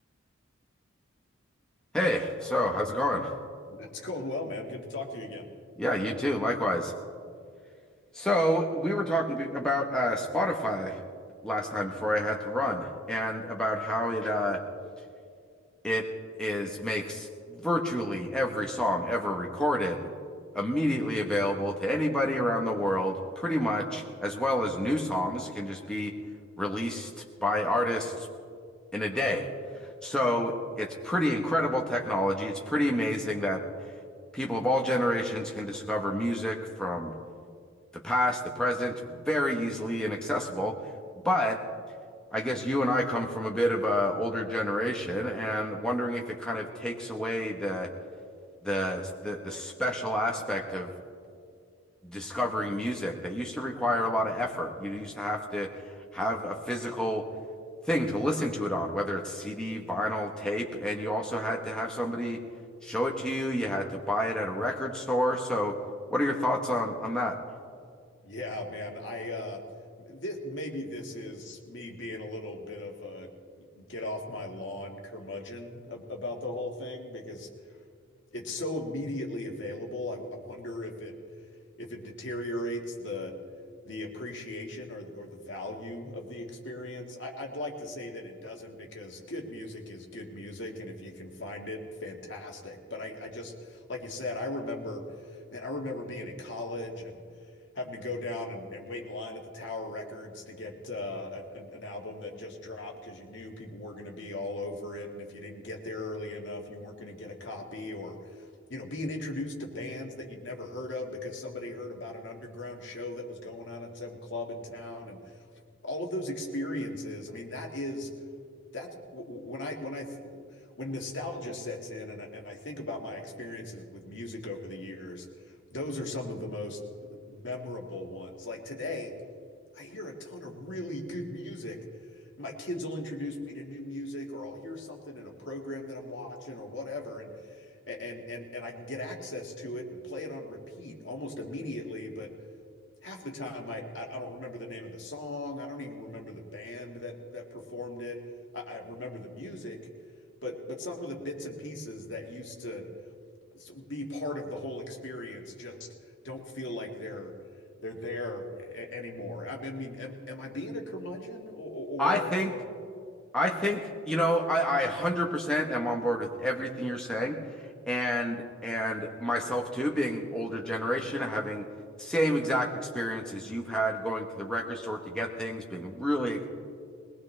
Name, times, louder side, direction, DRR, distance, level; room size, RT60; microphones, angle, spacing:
voice 1, 1.9-3.3 5.8-6.9 8.1-11.0 11.4-14.6 15.8-16.0 16.4-20.0 20.5-26.1 26.6-27.1 27.4-28.3 28.9-29.5 30.0-33.6 34.3-37.1 38.0-40.7 41.2-41.6 42.3-47.9 48.6-50.9 52.0-55.7 56.1-57.2 57.9-62.4 62.8-65.7 66.1-67.4 162.0-162.5 163.3-167.4 167.9-171.6 172.0-176.4, left 1 dB, 5° left, -1 dB, 1.0 m, -29 dB
voice 2, 3.7-5.5 68.2-69.6 70.0-73.3 73.6-77.5 78.3-81.1 81.8-83.3 83.8-97.1 97.7-115.4 115.8-118.1 118.7-126.8 127.3-129.1 129.7-131.8 132.4-142.3 143.0-148.2 148.5-149.8 150.4-152.9 153.5-155.9 156.2-157.3 157.8-162.6, left 1 dB, 60° left, 1 dB, 1.8 m, -38 dB
21.0 x 19.0 x 3.3 m, 2.2 s
head